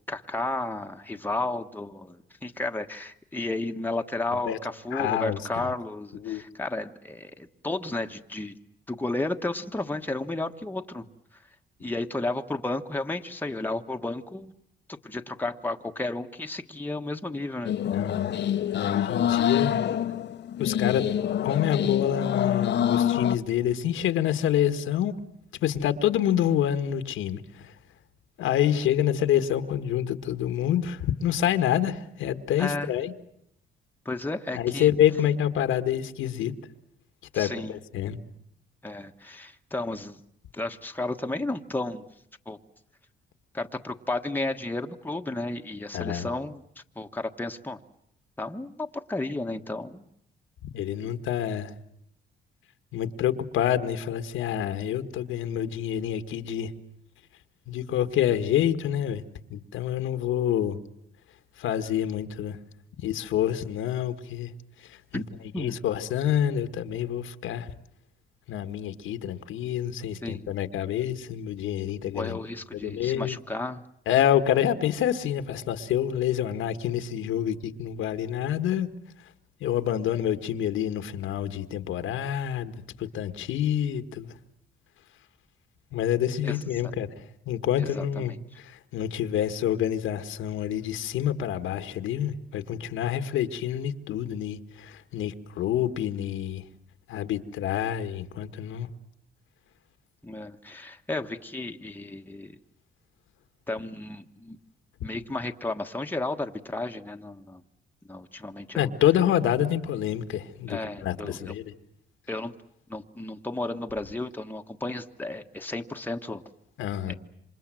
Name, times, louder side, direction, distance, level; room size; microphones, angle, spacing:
voice 1, 0.1-8.6 8.9-11.0 11.8-14.5 14.9-17.7 32.6-32.9 34.0-34.9 37.3-37.7 38.8-40.2 40.5-42.0 42.4-42.6 43.5-46.6 46.9-47.8 48.4-50.1 65.1-65.2 65.5-65.7 70.2-70.5 72.1-73.8 86.4-86.6 86.8-86.9 87.8-88.4 100.2-102.5 103.7-104.6 105.0-107.6 108.1-108.9 110.7-111.6 112.3-112.5 112.9-116.4 117.1-117.2, left 2 dB, 10° left, 1.4 m, -33 dB
voice 2, 4.9-5.7 6.2-6.4 17.9-18.3 18.7-19.8 20.6-21.1 21.4-25.1 25.6-27.7 28.4-33.1 34.5-36.5 37.3-38.2 45.9-46.3 50.7-51.7 52.9-56.7 57.7-59.2 59.5-60.8 61.6-62.6 63.0-64.5 64.8-65.2 65.6-67.7 68.5-72.4 72.7-73.4 74.1-78.9 79.6-84.3 85.9-96.6 97.1-98.9 108.7-111.7 116.8-117.1, left 10 dB, 85° left, 1.6 m, -27 dB
sound 1, 17.6-23.4, left 10 dB, 60° left, 1.0 m, -26 dB
28.0 x 26.0 x 7.7 m
cardioid pair, 90°, 20 cm